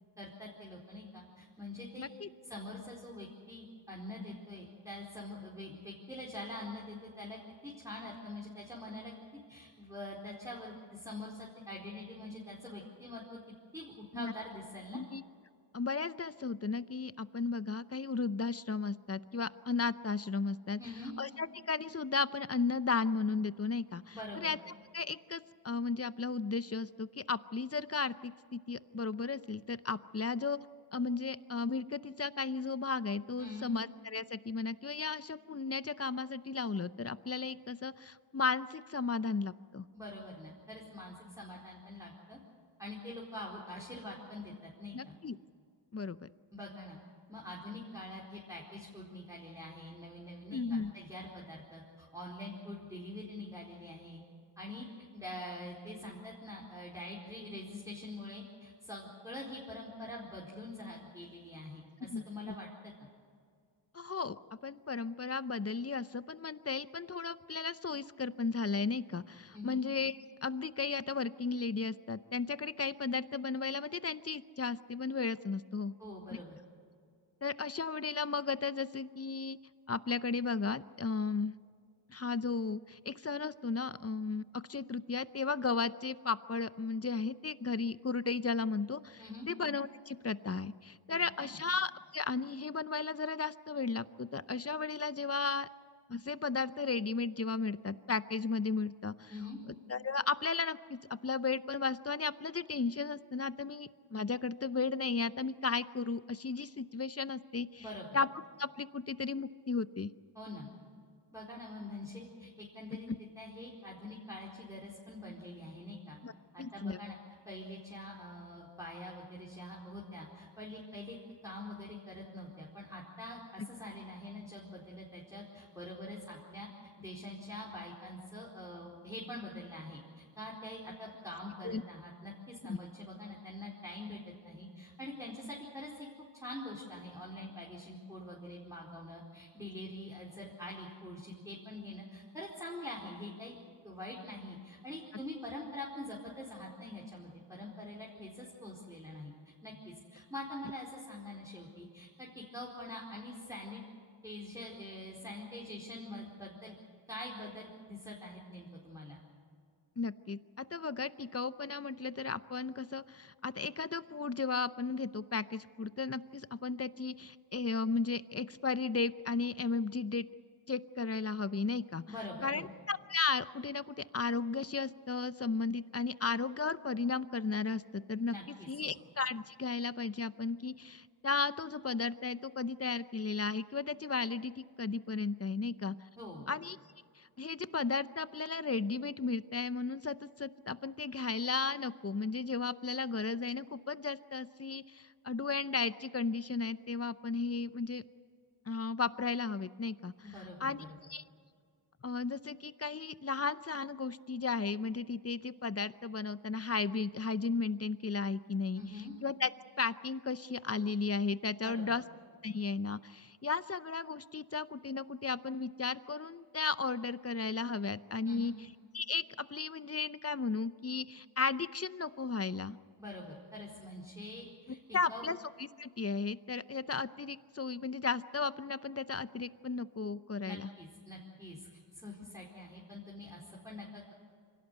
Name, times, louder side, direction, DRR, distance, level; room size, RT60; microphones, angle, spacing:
voice 1, 0.2-2.1 2.4-9.1 9.5-13.4 13.7-15.0 20.8-21.1 24.1-24.5 33.4-33.8 39.9-42.4 42.8-45.1 46.5-47.0 47.3-54.2 54.6-54.8 55.1-62.9 69.5-69.7 76.0-76.6 89.2-89.5 91.1-91.6 99.3-99.6 107.8-108.1 110.3-110.7 111.3-113.1 113.4-116.2 116.5-117.2 117.5-121.2 121.4-126.7 127.0-136.1 136.3-143.6 143.8-149.3 149.6-153.8 154.2-156.8 157.1-159.2 172.1-172.7 178.3-179.0 186.2-186.5 200.2-201.0 208.8-209.1 211.6-211.9 218.2-218.5 223.0-225.2 230.4-234.1, left 1 dB, 5° right, -5 dB, 4.4 m, -45 dB
voice 2, 2.0-2.3 14.1-14.3 14.9-15.2 15.7-20.8 21.2-24.6 24.9-30.6 30.9-39.9 44.9-45.3 45.9-46.3 50.5-50.9 62.1-62.6 63.9-75.9 76.3-76.4 77.4-79.6 79.9-81.5 82.1-95.7 96.1-99.3 99.9-107.9 108.1-108.3 108.6-110.1 116.2-116.3 116.6-117.0 123.6-123.7 131.6-131.8 132.6-132.8 160.0-170.2 170.7-172.0 172.4-178.4 178.7-185.9 186.5-186.8 187.2-198.0 198.7-200.3 200.6-201.2 202.0-209.5 209.8-212.0 212.4-218.5 218.9-222.8 224.9-230.7, left 4 dB, 30° left, 15 dB, 0.7 m, -35 dB
25.0 x 17.0 x 8.1 m, 2.2 s
cardioid pair, 55°, 48 cm